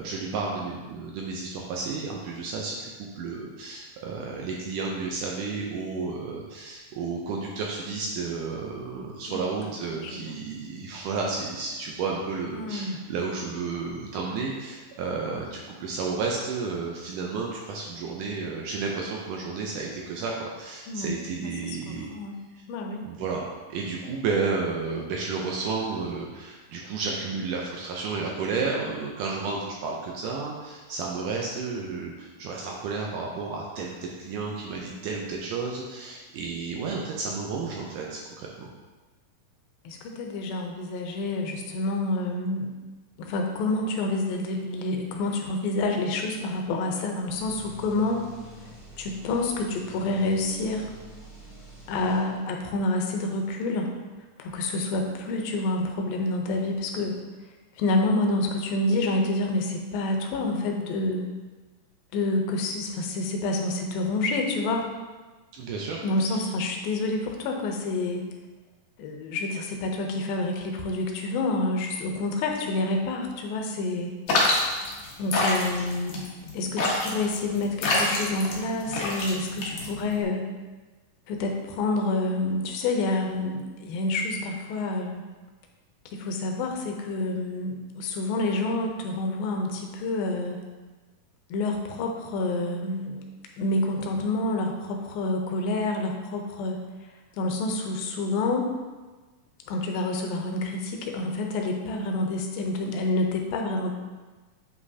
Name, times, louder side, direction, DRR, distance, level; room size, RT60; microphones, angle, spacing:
voice 1, 0.0-22.1 22.6-22.7 23.0-23.4 23.7-38.7 65.5-66.0 66.3-66.4, right 4 dB, 80° right, -1 dB, 1.9 m, -32 dB
voice 2, 9.9-10.3 12.5-13.0 20.9-22.4 22.7-23.1 39.8-42.7 43.2-48.3 49.0-50.9 51.9-53.9 54.4-57.2 57.8-61.3 62.1-64.9 66.0-68.3 69.0-74.1 75.2-76.3 76.5-80.5 81.3-85.3 86.1-90.6 91.5-93.2 93.6-96.8 97.4-98.7 99.7-103.9, left 2 dB, 80° left, 2 dB, 2.5 m, -28 dB
sound 1, 47.2-52.7, right 1 dB, 35° left, 2.6 m, -47 dB
sound 2, 74.3-80.2, left 2 dB, 65° left, 2.0 m, -26 dB
8.0 x 5.3 x 2.7 m, 1.3 s
omnidirectional pair, 4.2 m